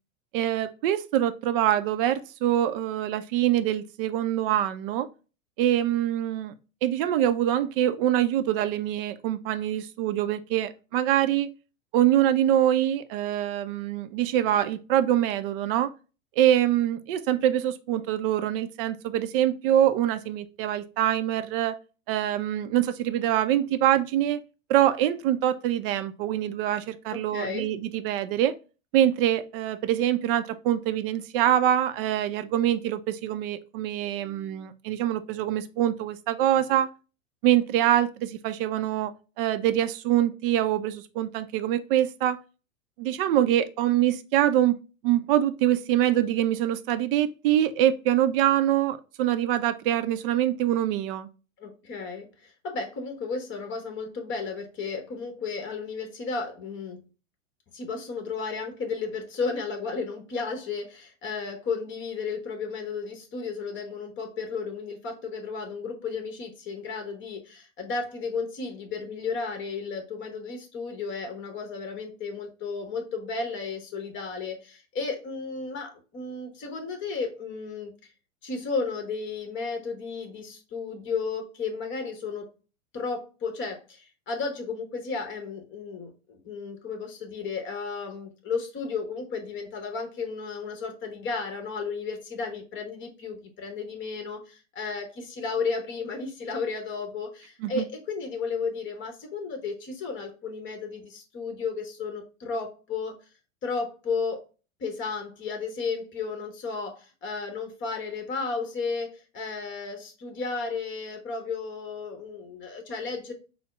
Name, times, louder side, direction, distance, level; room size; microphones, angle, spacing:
voice 1, 0.3-5.1 5.6-6.5 6.8-11.5 11.9-15.9 16.4-21.8 22.1-24.4 24.7-28.5 28.9-36.9 37.4-42.4 43.0-44.8 45.0-51.3 97.6-97.8, right 12 dB, 45° right, 0.4 m, -24 dB
voice 2, 27.1-27.7 51.6-57.0 57.7-77.9 78.4-82.5 82.9-103.1 103.6-104.4 104.8-113.3, left 4 dB, 30° left, 1.1 m, -33 dB
4.1 x 2.0 x 3.3 m
hypercardioid pair, 110°, 40 cm